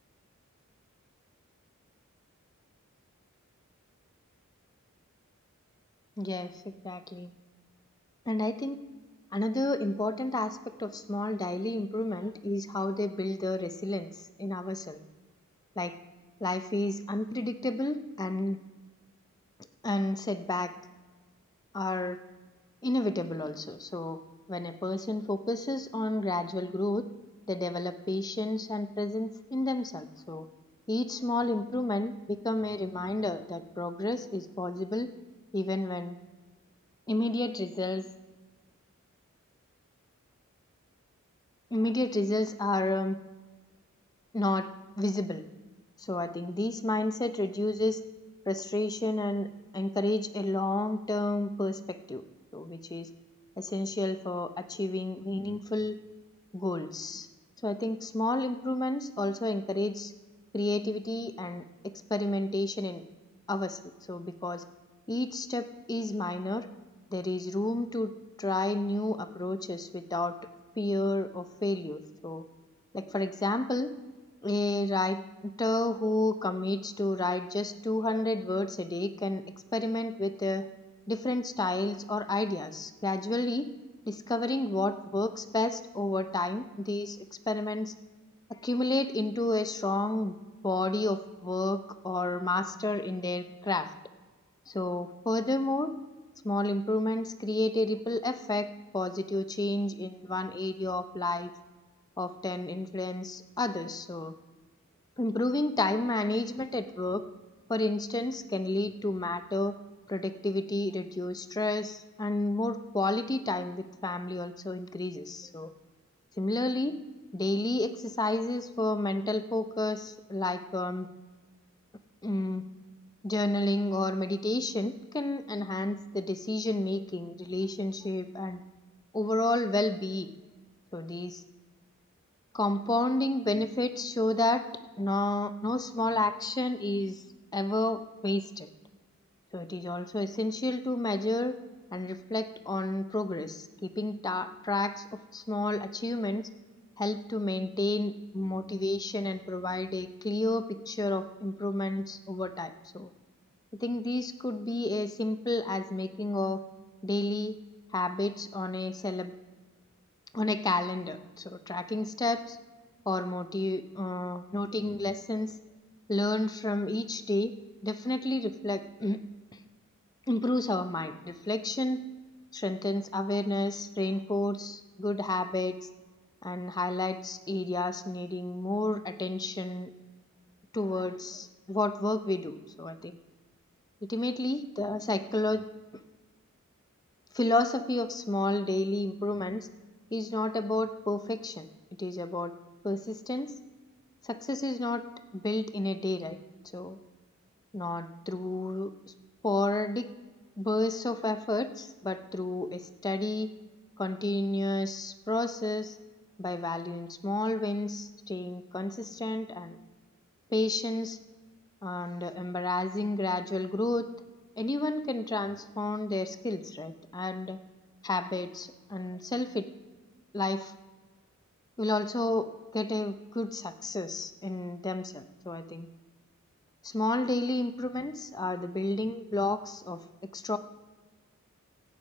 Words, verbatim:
Yes, exactly. And I think another important aspect of small daily improvement is how they build the resilience in ourselves. Like life is unpredictable and and setback are inevitable also. So when a person focuses on gradual growth, they develop patience and presence in themselves. So each small improvement become a reminder that progress is possible even when immediate results immediate results are um, not visible. So I think this mindset reduces frustration and encourage a long term perspective, so which is essential for achieving meaningful goals. So I think small improvements also encourage creativity and experimentation in ourselves. So because each step is minor, there is room to try new approaches without fear of failure. So like for example, a writer who commits to write just two hundred words a day can experiment with uh, different styles or ideas, gradually discovering what works best over time. These experiments accumulate into a strong body of work or master in their craft. So, furthermore, small improvements create a ripple effect. Positive change in one area of life often influence others. So, improving time management at work, for instance, can lead to matter productivity, reduce stress, and more quality time with family also increases. So, similarly, daily exercises for mental focus like um, mm, journaling or meditation can enhance the decision making, relationship, and overall well being. So, these compounding benefits show that no, no small action is ever wasted. So it is also essential to measure and reflect on progress. Keeping ta- tracks of small achievements help to maintain motivation and provide a clear picture of improvements over time. So I think these could be as simple as making of daily habits on a celeb- on a calendar. So, tracking steps or motiv- uh, noting lessons learned from each day definitely reflect improves our mind. Reflection strengthens awareness, reinforces good habits, and highlights areas needing more attention towards what work we do. So, I think ultimately the psycholo- philosophy of small daily improvements is not about perfection, it is about persistence. Success is not built in a day, right? So, not through sporadic bursts of efforts, but through a steady, continuous process by valuing small wins, staying consistent, and patience and embracing gradual growth. Anyone can transform their skills, right, and habits and self it life will also get a good success in themselves. So I think small daily improvements are the building blocks of extra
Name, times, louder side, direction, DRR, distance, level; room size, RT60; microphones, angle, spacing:
voice 1, 6.2-7.3 8.3-8.8 9.3-14.1 14.4-15.0 15.8-16.0 16.4-18.6 19.8-20.7 21.7-22.2 22.8-24.2 24.5-27.1 27.5-30.5 30.9-35.1 35.5-36.2 37.1-38.1 41.7-43.2 44.3-44.7 45.0-45.4 46.0-48.0 48.5-49.5 49.7-52.2 52.5-53.1 53.6-56.0 56.5-57.3 57.6-60.1 60.5-63.0 63.5-64.6 65.1-66.7 67.1-68.1 68.4-70.4 70.8-72.4 72.9-73.9 74.4-79.4 79.7-80.7 81.1-83.7 84.1-87.9 88.5-90.3 90.6-93.9 94.7-95.9 96.4-101.5 102.2-104.3 105.2-107.2 107.7-109.8 110.1-115.7 116.4-116.9 117.3-121.1 122.2-122.6 123.2-128.6 129.1-130.3 130.9-131.4 132.5-134.6 135.0-137.2 137.5-138.7 139.5-141.6 141.9-146.5 147.0-153.1 153.7-156.6 157.0-157.6 157.9-159.3 160.3-162.6 163.1-165.5 166.1-167.5 167.8-169.2 170.3-172.0 172.5-175.8 176.4-179.9 180.7-183.2 184.0-185.7 187.3-189.7 190.1-191.7 192.0-192.5 192.8-193.5 194.2-195.0 195.3-196.4 196.7-197.0 197.7-198.9 199.4-200.1 200.6-203.5 204.0-206.0 206.4-209.8 210.5-211.2 211.8-214.1 214.6-217.6 218.0-219.7 220.3-220.7 221.8-225.9 226.8-230.0 230.3-230.6, left 2 dB, 20° left, 11 dB, 0.6 m, -31 dB
16.0 x 9.1 x 5.4 m, 1.3 s
head